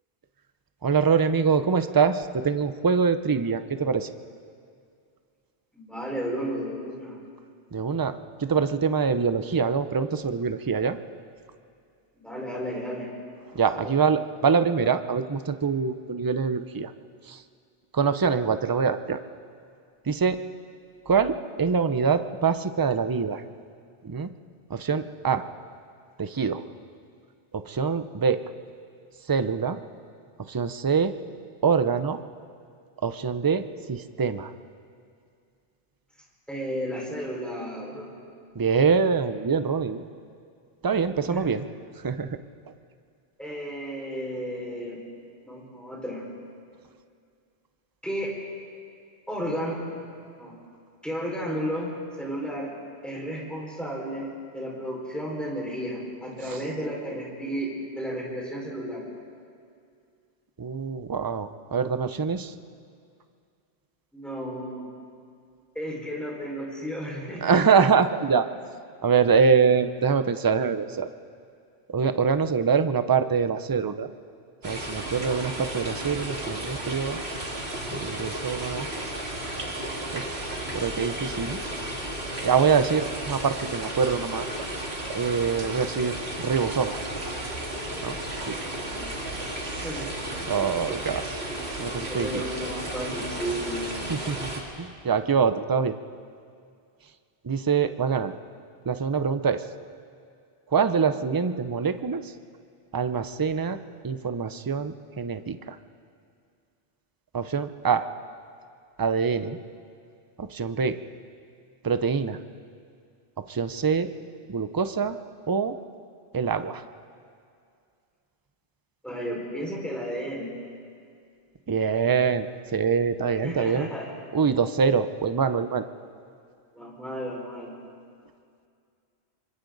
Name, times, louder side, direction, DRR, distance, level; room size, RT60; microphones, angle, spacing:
voice 1, 0.8-4.1 7.7-11.0 13.5-16.9 17.3-17.4 17.9-19.2 20.1-20.4 21.1-23.4 24.0-24.3 24.7-25.4 26.2-26.6 27.5-28.4 29.3-29.8 30.5-31.1 31.6-32.2 33.0-34.5 38.5-40.0 40.8-41.6 42.0-42.4 56.5-56.6 60.6-62.5 67.4-68.6 69.0-71.1 71.9-74.1 74.6-77.2 77.9-78.9 80.1-80.5 80.7-81.6 82.4-84.5 85.1-87.0 88.0-88.2 88.5-88.6 89.6-89.9 90.5-91.4 91.8-92.4 94.1-94.5 94.8-96.0 97.4-98.3 98.9-99.6 100.7-102.3 102.9-103.8 104.0-105.8 107.3-108.0 109.0-109.6 110.4-111.0 111.8-112.4 113.5-114.1 114.5-115.2 115.5-115.8 116.3-116.8 121.7-122.5 122.7-123.9 124.3-125.8, right 6 dB, 25° right, 10 dB, 0.5 m, -24 dB
voice 2, 5.7-7.2 12.1-13.1 13.7-14.0 36.5-38.1 41.3-41.4 43.4-45.0 45.4-46.2 48.0-48.3 49.3-49.8 50.4-50.6 51.0-52.7 53.0-59.0 64.1-64.9 65.7-67.5 88.6-89.4 89.8-90.1 92.1-93.9 119.0-120.5 123.4-124.2 126.7-127.7, equal, ahead, -4 dB, 5.0 m, -33 dB
sound 1, 74.6-94.6, right 1 dB, 75° right, 2.5 m, -33 dB
26.5 x 25.0 x 4.0 m, 2.3 s
omnidirectional pair, 1.1 m